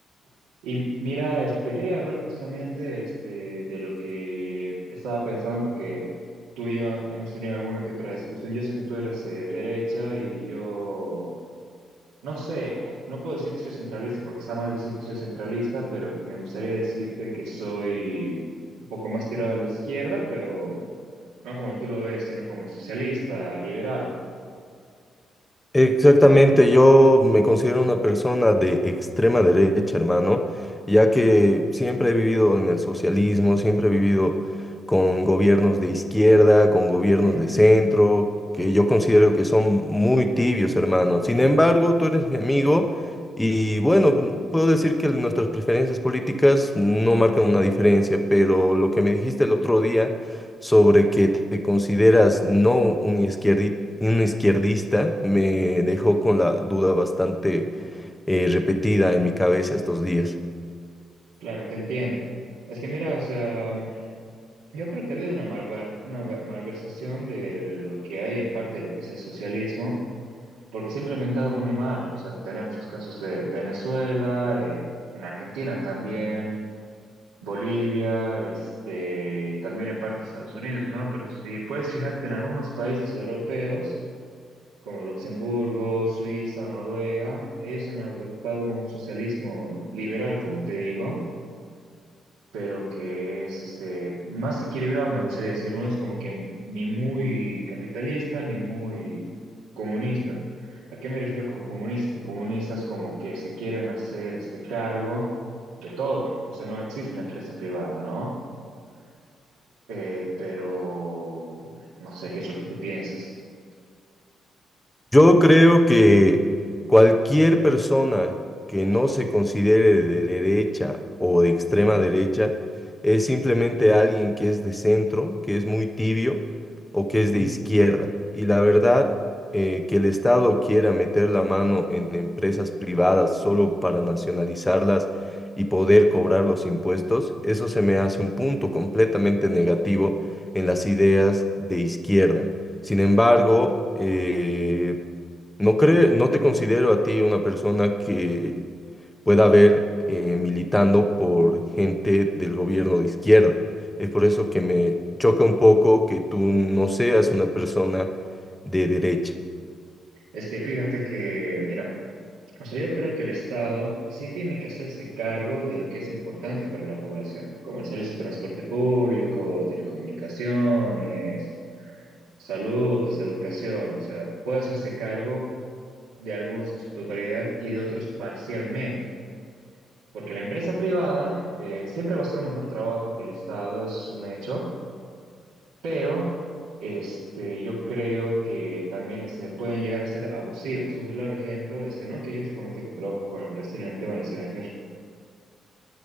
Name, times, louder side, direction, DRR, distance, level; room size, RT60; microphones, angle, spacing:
voice 1, 0.6-6.1 6.6-11.3 12.2-18.4 18.9-20.8 21.4-24.1 37.2-37.4 38.6-38.7 61.4-62.2 62.7-64.1 64.7-70.0 70.7-74.8 75.1-76.6 77.4-84.0 84.8-91.2 92.5-99.2 99.8-105.3 105.8-108.4 109.9-113.3 127.1-127.4 160.3-161.9 162.6-171.5 171.8-172.1 172.4-175.5 176.2-179.1 180.1-184.7 185.8-186.3 186.8-194.7, right 1 dB, 85° right, -8 dB, 2.1 m, -30 dB
voice 2, 25.7-34.4 34.9-43.0 43.4-58.0 58.3-60.4 115.1-116.5 116.9-118.4 118.7-122.6 123.0-126.4 126.9-129.1 129.5-135.1 135.6-140.2 140.5-142.5 142.8-145.0 145.6-148.7 149.3-153.6 154.0-158.1 158.7-159.3, left 1 dB, 15° left, 5 dB, 1.0 m, -20 dB
11.0 x 9.7 x 5.4 m, 2.2 s
hypercardioid pair, 50°, 0 cm